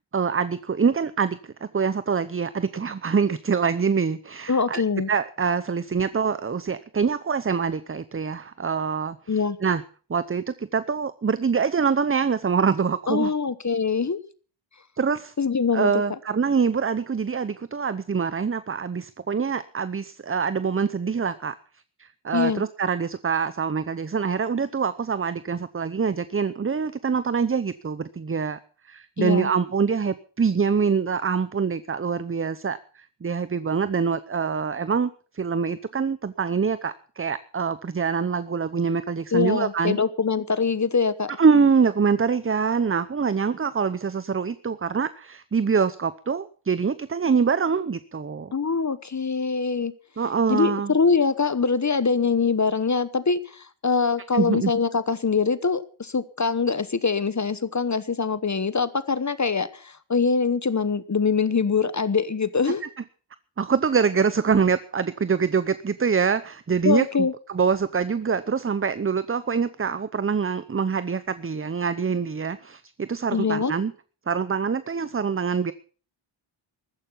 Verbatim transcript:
Eee, adikku ini kan adik aku yang satu lagi ya, adikku yang paling kecil lagi nih, Oh, eee, oke. kita, eee, selisihnya tuh usia kayaknya aku SMA deh Kak itu ya, eee, Iya. nah waktu itu kita tuh bertiga aja nontonnya nggak sama orang tuaku. Oh, oke. Terus, Terus gimana tuh, eee, Kak? karena ngehibur adikku, jadi adikku tuh habis dimarahin apa habis pokoknya habis, eee, ada momen sedih lah Kak, eee, Iya. terus karena dia suka sama Michael Jackson akhirnya udah tuh aku sama adikku yang satu lagi ngajakin, "Udah yuk kita nonton aja," gitu bertiga, dan ya Iya. ampun dia happy-nya minta ampun deh Kak, luar biasa. Dia happy banget dan wat eee, emang filmnya itu kan tentang ini ya Kak, kayak, eee, perjalanan lagu-lagunya Michael Jackson Iya, juga kan. kayak dokumentari gitu ya, Kak? Mhm, dokumenter kan. Nah aku nggak nyangka kalau bisa seseru itu, karena di bioskop tuh jadinya kita nyanyi bareng gitu. Oh, oke. Jadi Heeh. seru ya, Kak, berarti ada nyanyi barengnya. Tapi, eee, kalau Mhm mhm. misalnya Kakak sendiri tuh suka nggak sih, kayak misalnya suka nggak sih sama penyanyi itu? Apa karena kayak, "Oh ya ini cuman demi menghibur adik," gitu? Aku tuh gara-gara suka ngeliat adikku joget-joget gitu ya, jadinya keb Oke. kebawa suka juga. Terus sampai dulu tuh aku inget Kak, aku pernah ngang menghadiahkan dia ngehadiahin dia, itu sarung Iya. tangan, sarung tangannya tuh yang sarung tangan bia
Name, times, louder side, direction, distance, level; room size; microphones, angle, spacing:
voice 1, 0.1-4.8 5.1-9.2 9.6-9.8 10.1-13.3 15.0-15.3 15.7-21.5 22.0-28.6 28.8-40.0 41.4-48.5 50.2-50.9 54.3-54.7 63.6-73.9 74.3-75.7, right 5 dB, 25° right, 0.7 m, -25 dB
voice 2, 4.5-5.1 9.3-9.6 13.1-14.2 15.4-15.9 22.3-22.6 29.2-29.5 39.3-41.3 48.5-49.9 50.5-62.8 66.8-67.3 73.3-73.7, left 5 dB, 35° left, 1.1 m, -23 dB
14.0 x 14.0 x 5.5 m
wide cardioid pair, 80°, 48 cm